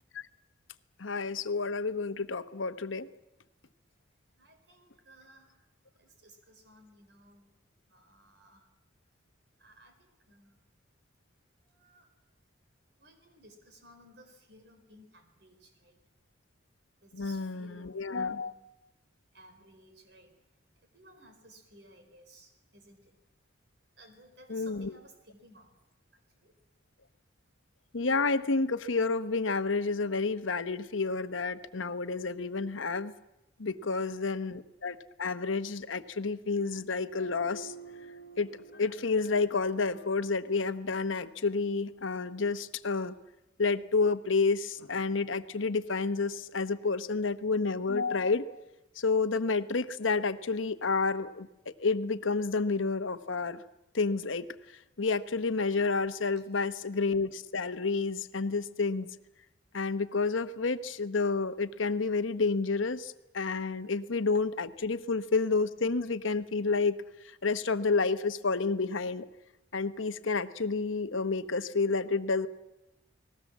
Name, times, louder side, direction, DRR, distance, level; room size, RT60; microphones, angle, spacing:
voice 1, 1.0-3.1 17.1-18.5 24.5-24.9 27.9-33.1 33.6-37.7 38.4-38.5 38.8-43.1 43.6-48.6 49.0-53.6 53.9-54.5 55.0-59.1 59.7-67.0 67.4-69.3 69.7-72.5, left 4 dB, 85° left, 11 dB, 1.0 m, -30 dB
voice 2, 4.4-5.6 5.9-7.6 7.9-8.7 9.6-10.6 11.7-12.1 13.0-16.0 17.0-18.6 19.3-20.3 20.9-23.2 24.0-25.8 26.4-26.5 33.7-34.1 56.4-56.5, right 1 dB, 55° right, 6 dB, 4.4 m, -58 dB
sound 1, 37.2-42.6, right 3 dB, 55° left, 2.2 m, -50 dB
30.0 x 20.0 x 7.4 m, 0.96 s
head